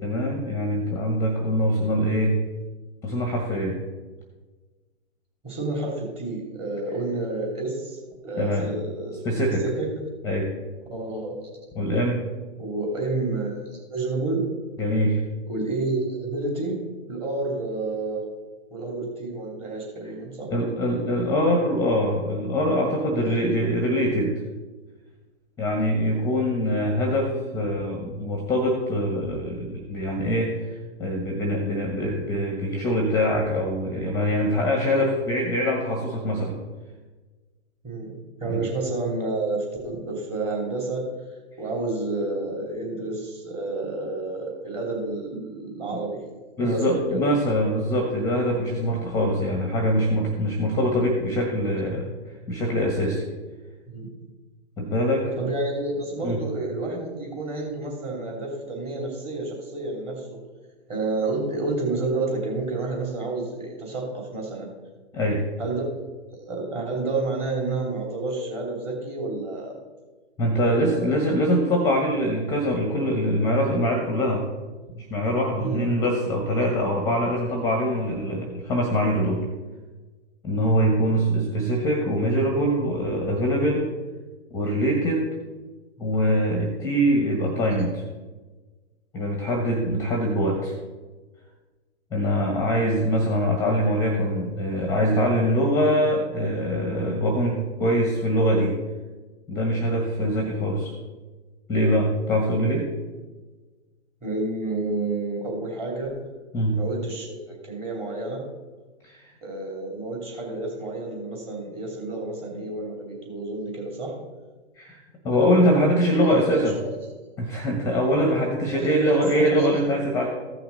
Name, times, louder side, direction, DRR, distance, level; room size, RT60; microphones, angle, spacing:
voice 1, 0.0-2.4 3.0-3.8 8.4-8.7 9.2-9.6 10.2-10.5 11.7-12.2 14.8-15.2 20.5-24.3 25.6-36.6 38.5-38.6 46.6-52.1 52.5-53.2 54.8-55.2 56.2-56.4 65.1-65.4 70.4-74.5 74.9-79.4 80.4-83.9 84.5-85.2 86.0-88.0 89.1-90.7 92.1-98.8 99.5-100.9 101.7-102.8 106.5-106.8 109.0-109.3 114.8-115.0 115.2-116.8 117.4-120.3, equal, 10° left, 2 dB, 1.2 m, -23 dB
voice 2, 5.4-9.2 9.8-9.9 10.9-11.3 12.6-14.5 15.5-16.8 17.1-18.2 18.7-20.5 37.8-38.1 38.4-41.0 41.6-46.2 46.6-47.3 53.9-54.1 55.4-60.4 60.9-64.7 65.6-65.8 66.4-69.7 70.6-71.1 75.6-75.8 104.2-106.2 106.7-108.4 109.4-114.1 115.3-115.8 116.2-116.9 118.7-119.7, right 2 dB, 15° right, -1 dB, 2.9 m, -30 dB
14.5 x 5.9 x 3.9 m, 1.3 s
hypercardioid pair, 140°, 34 cm